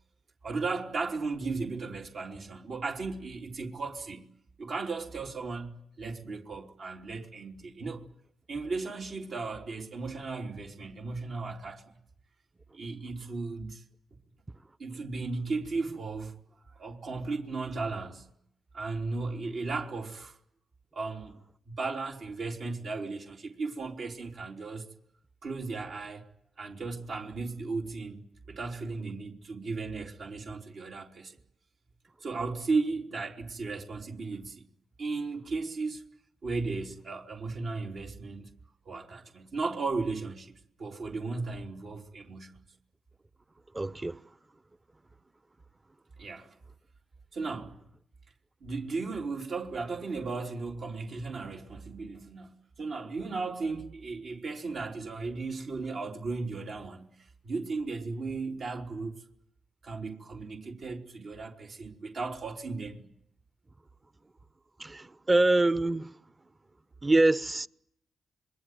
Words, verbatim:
Although that, that even gives a bit of explanation, but I think i- it's a courtesy. You can't just tell someone, let's break up and let end it. You know, in relationships, that there's emotional investment, emotional attachment. It, it would it would be indicative of a complete nonchalance and no a, a lack of um balanced investment in that relationship if one person can just close their eye and just terminate the whole thing without feeling the need to give any explanation to the other person. So I would say that it's a responsibility in cases where there's uh, emotional investment or attachment. Not all relationships, but for the ones that involve emotions. Okay. Yeah. So now, do, do you we've talked we are talking about you know communication and responsibility now. So now, do you now think a, a person that is already slowly outgrowing the other one, do you think there's a way that growth can be communicated to the other person without hurting them? Um yes,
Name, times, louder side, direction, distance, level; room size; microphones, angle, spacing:
voice 1, 0.4-4.3 4.6-8.1 8.5-11.9 12.7-13.8 14.8-16.4 16.7-18.3 18.7-20.4 20.9-21.4 21.7-24.9 25.4-26.3 26.6-28.2 28.5-31.4 32.2-34.6 35.0-36.0 36.4-38.5 38.9-40.5 40.8-42.6 46.2-46.6 47.3-47.8 48.6-59.2 59.8-63.1, right 3 dB, 65° right, 3.7 m, -35 dB
voice 2, 43.7-44.2 64.8-66.1 67.0-67.7, right 2 dB, 25° right, 1.1 m, -25 dB
26.5 x 21.5 x 9.5 m
cardioid pair, 65°, 0 cm